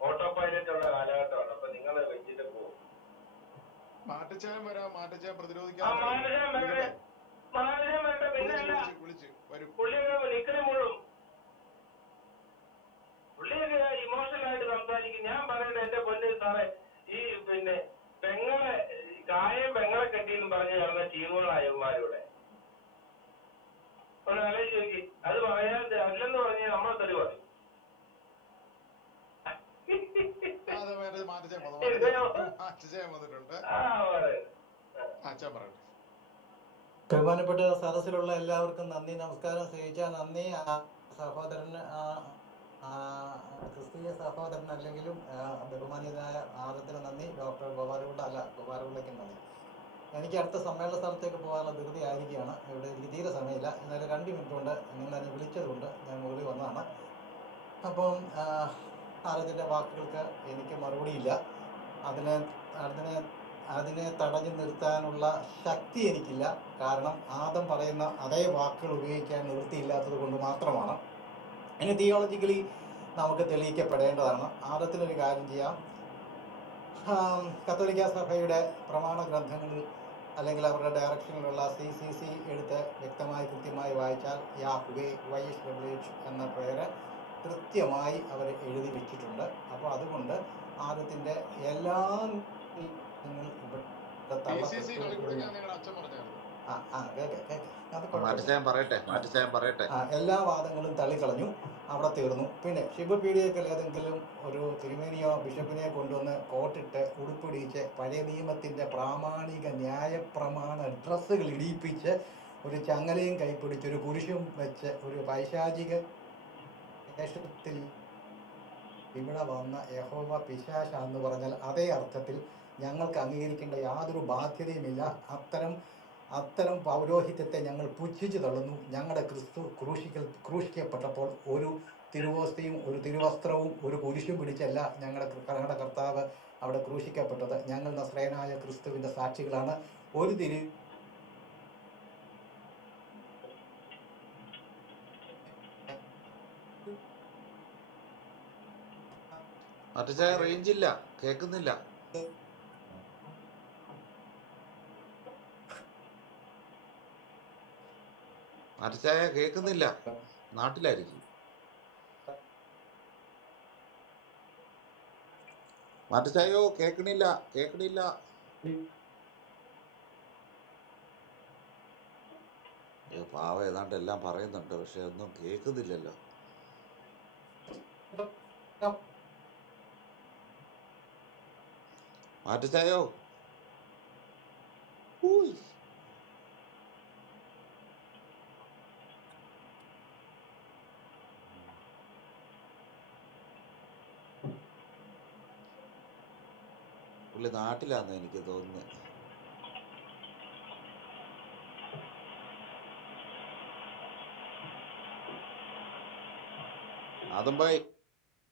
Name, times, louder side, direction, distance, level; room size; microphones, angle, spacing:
voice 1, 0.0-4.1 5.8-6.9 7.4-8.9 9.8-12.4 13.2-22.6 23.0-27.4 28.4-28.7 29.4-30.8 31.8-32.5 33.6-34.5 34.9-35.2 36.1-37.1 41.2-41.3 42.0-50.4 50.9-58.0 58.3-66.1 66.6-70.7 71.2-72.4 73.0-73.6 74.5-78.0 78.5-80.7 81.2-99.4 99.8-100.3 101.1-102.0 102.6-103.1 103.6-111.1 112.6-112.7 114.0-115.6 116.2-120.4 121.6-121.7 122.4-122.9 126.1-126.4 129.7-129.9 132.2-132.3 138.8-138.9 141.1-150.0 151.4-151.7 152.2-158.9 161.4-166.1 169.2-173.4 174.6-175.7 176.2-178.2 178.7-178.8 179.4-182.5 183.5-185.2 186.0-189.0 191.0-192.6 193.3-197.7 198.4-207.8, left 3 dB, 70° left, 1.2 m, -39 dB
voice 2, 4.0-6.9 8.4-9.7 30.7-33.7 35.2-35.7 94.5-96.4, left 5 dB, 50° left, 0.5 m, -41 dB
voice 3, 37.1-40.8 41.2-42.3 42.8-49.4 50.1-56.9 57.8-58.9 59.2-61.4 62.0-63.2 63.6-71.0 71.8-72.9 73.2-75.8 77.0-79.8 80.4-86.0 86.2-86.9 87.4-90.5 90.8-92.4 92.8-92.9 93.2-93.8 94.3-95.5 96.7-98.5 99.1-99.3 99.9-101.5 101.9-116.0 117.2-117.9 119.1-122.4 122.8-125.8 126.3-131.8 132.1-136.3 136.6-140.7 145.9-146.0 146.9-147.0 149.3-149.4 150.0-150.5 152.1-152.2 152.9-153.0 155.7-155.8 160.1-160.2 162.3-162.4 168.6-168.8 177.7-177.8 178.1-178.3 178.8-178.9, right 3 dB, 20° right, 0.6 m, -34 dB
voice 4, 98.1-99.9 149.9-151.8 158.8-160.0 160.5-161.2 166.1-168.2 173.1-176.1 182.5-183.1 185.2-185.6 191.5-191.6 197.3-198.8 207.3-207.8, right 11 dB, 75° right, 0.3 m, -30 dB
3.2 x 2.2 x 2.6 m
supercardioid pair, 175°, 0 cm